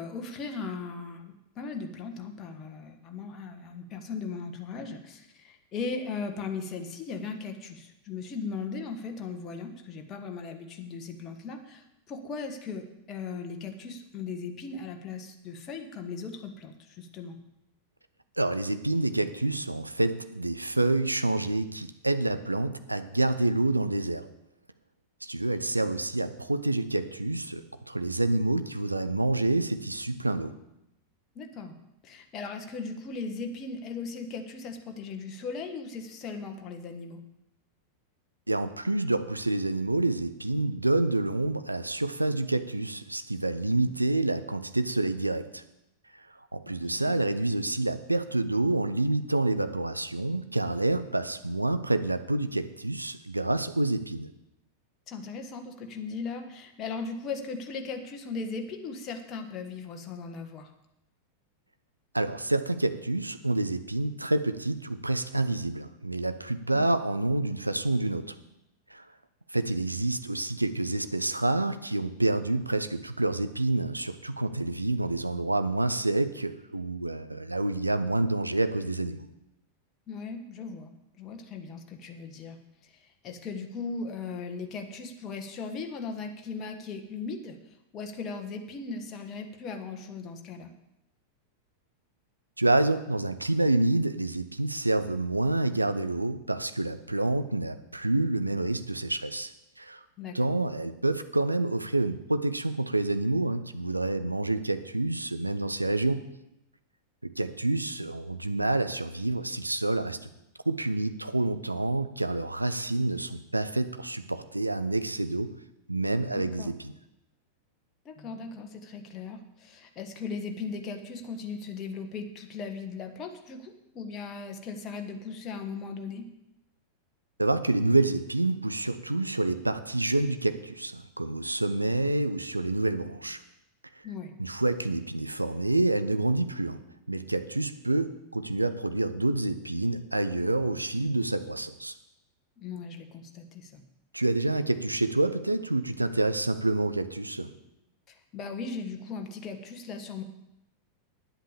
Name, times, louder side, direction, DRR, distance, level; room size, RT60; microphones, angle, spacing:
voice 1, 0.0-17.4 31.3-31.7 32.0-37.2 43.8-44.0 46.7-47.1 55.1-60.7 66.7-66.8 80.1-80.9 81.2-87.6 87.9-90.7 100.2-100.6 116.3-116.7 118.0-126.3 134.0-134.3 142.6-143.8 148.1-150.2, left 4 dB, 30° left, 4 dB, 1.5 m, -38 dB
voice 2, 18.4-24.2 25.2-30.5 38.5-45.6 46.5-54.3 62.1-68.3 68.9-69.0 69.5-79.3 92.6-100.0 100.3-106.2 107.2-110.3 110.7-115.5 115.9-116.9 127.4-133.4 134.4-136.8 137.1-141.9 144.1-147.5, right 2 dB, 85° right, 10 dB, 0.7 m, -28 dB
10.0 x 8.3 x 6.9 m, 0.87 s
figure-of-eight pair, 90°, 0 cm